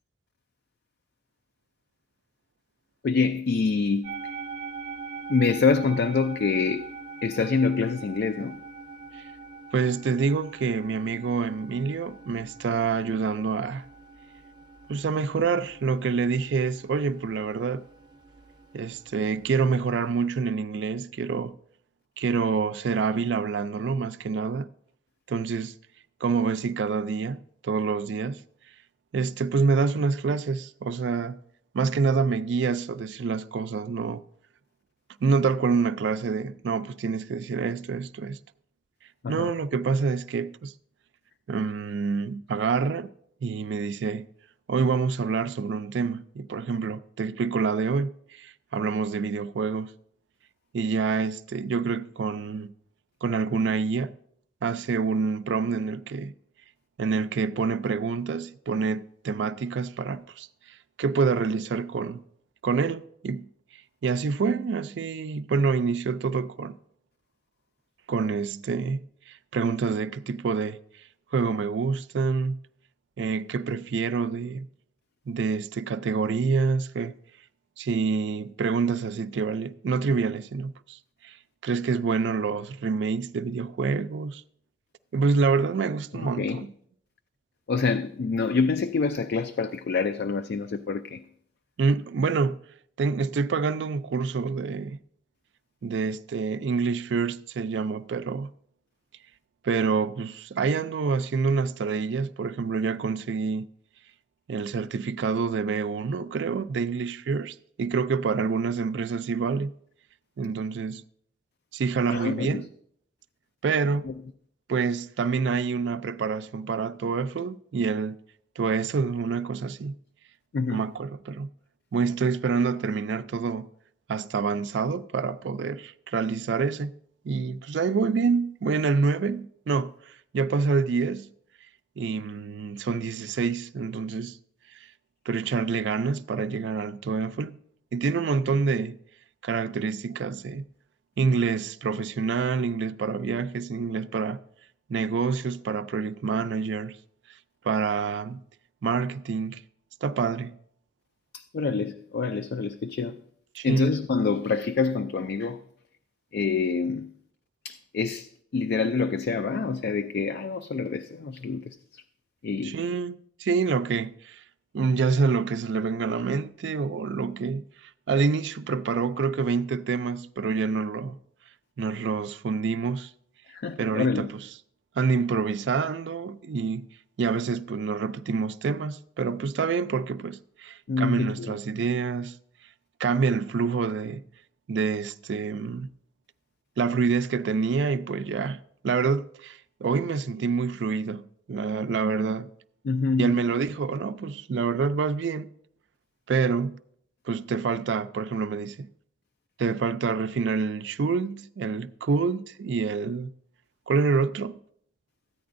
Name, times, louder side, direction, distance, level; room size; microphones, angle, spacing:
voice 1, 3.0-4.3 5.3-6.8 7.2-8.6 39.2-39.5 86.1-86.6 87.7-91.2 112.1-112.6 114.1-114.2 120.5-120.8 151.3-153.2 153.6-155.6 156.3-157.1 157.6-162.0 162.4-162.8 173.5-174.3 180.9-181.5 192.8-193.4, left 4 dB, 60° left, 0.3 m, -26 dB
sound 1, 4.0-20.2, right 4 dB, 25° right, 0.6 m, -43 dB
voice 2, 9.7-13.8 14.9-17.8 18.7-21.6 22.2-24.7 25.3-25.7 26.2-28.4 29.1-31.4 31.7-34.2 35.2-38.4 39.3-40.7 41.5-43.1 43.4-44.3 44.7-49.9 50.7-52.7 53.2-54.1 54.6-56.3 57.0-60.5 61.0-62.2 62.6-63.5 64.0-66.8 68.1-69.0 69.3-70.8 71.3-72.6 73.2-74.7 75.3-77.2 77.8-81.0 81.2-81.4 81.6-84.4 85.1-86.7 91.8-92.6 93.0-95.0 95.8-98.5 99.6-103.7 104.5-109.7 110.4-111.0 111.7-112.7 113.6-114.1 114.7-118.2 118.6-119.9 120.7-121.5 121.9-123.7 124.1-126.9 127.2-131.3 132.0-134.4 135.3-137.6 137.9-139.0 139.4-140.6 141.2-144.4 144.9-147.0 147.6-148.4 148.8-149.6 150.0-150.6 153.5-153.9 162.6-164.4 164.7-167.6 168.1-171.2 171.8-173.1 173.8-174.5 175.0-176.9 177.2-182.4 183.0-184.2 184.7-185.9 186.8-191.2 191.5-192.5 193.2-195.5 196.3-196.8 197.3-198.9 199.6-203.3 203.9-204.6, right 5 dB, 80° right, 0.4 m, -27 dB
14.0 x 9.4 x 2.5 m
head